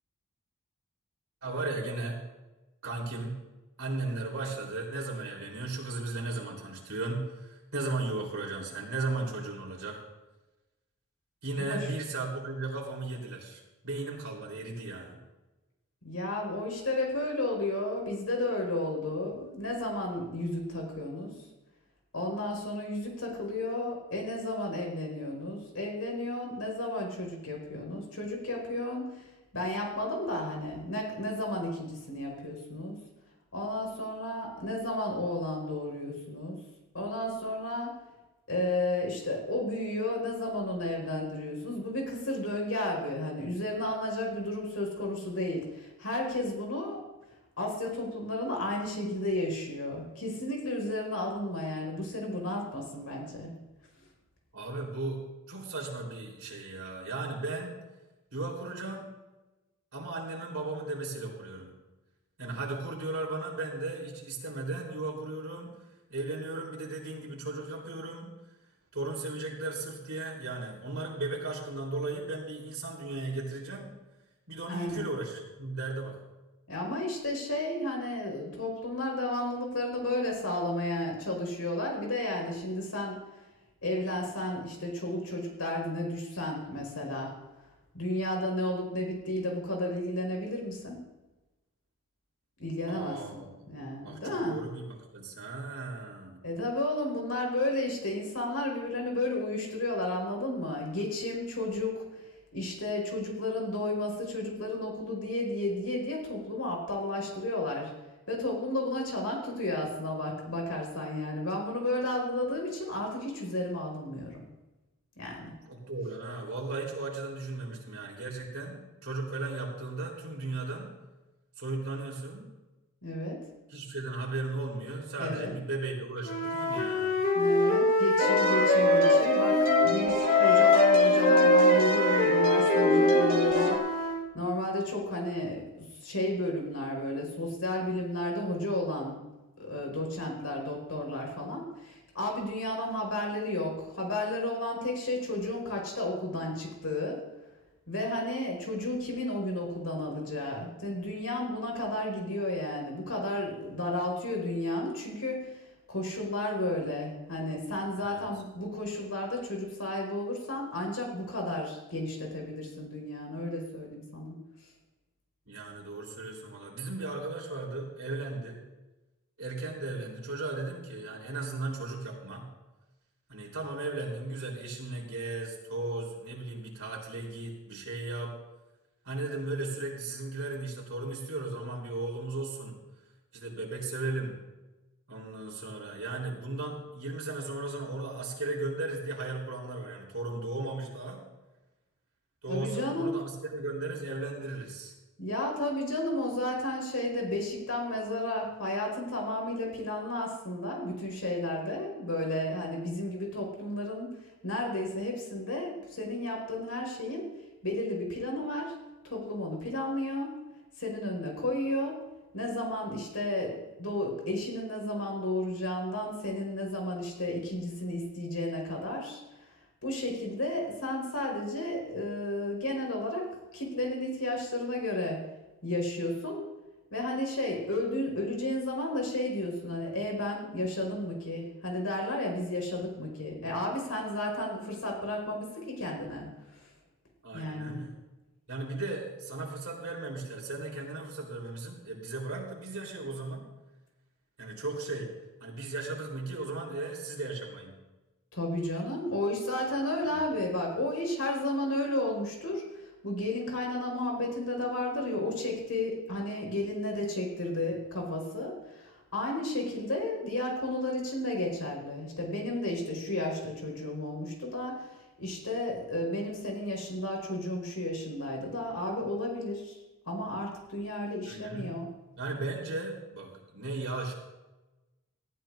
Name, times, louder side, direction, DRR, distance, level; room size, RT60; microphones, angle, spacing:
voice 1, 1.4-2.2 2.8-3.4 3.8-10.0 11.4-15.2 54.5-57.8 58.3-59.1 59.9-61.7 62.4-65.8 66.1-68.3 68.9-73.9 74.5-76.2 92.9-93.7 94.0-96.5 115.7-120.9 121.6-122.5 123.7-127.2 158.0-158.2 165.5-168.6 169.4-172.5 173.3-178.3 179.0-182.8 183.3-184.4 185.1-191.2 192.4-194.9 237.2-237.9 238.5-243.5 244.4-245.1 245.4-247.8 250.0-250.2 271.2-271.8 272.2-274.1, right 2 dB, 70° right, -2 dB, 3.8 m, -36 dB
voice 2, 16.0-21.3 22.1-29.3 29.5-33.0 33.5-36.6 36.9-37.9 38.5-47.0 47.6-53.5 74.7-75.0 76.7-83.2 83.8-87.3 87.9-91.0 92.6-93.4 93.7-94.6 96.4-102.2 102.5-107.9 108.3-114.4 115.2-115.5 123.0-123.4 125.2-125.5 127.3-133.8 134.3-139.2 139.6-147.2 147.9-155.5 155.9-164.3 192.5-193.1 195.2-204.1 204.4-207.3 207.6-208.7 209.0-210.3 210.8-212.0 212.3-219.2 219.8-223.2 223.5-225.2 225.6-226.5 226.9-236.3 236.6-236.7 237.3-237.8 248.3-269.8 270.0-271.9, left 1 dB, 80° left, 0 dB, 5.1 m, -33 dB
Wind instrument woodwind instrument, 126.2-130.0 130.2-134.2, left 2 dB, 40° left, 2.3 m, -23 dB
sound 1, 128.2-133.8, right 1 dB, 40° right, 2.2 m, -28 dB
19.0 x 15.5 x 2.6 m, 1.1 s
head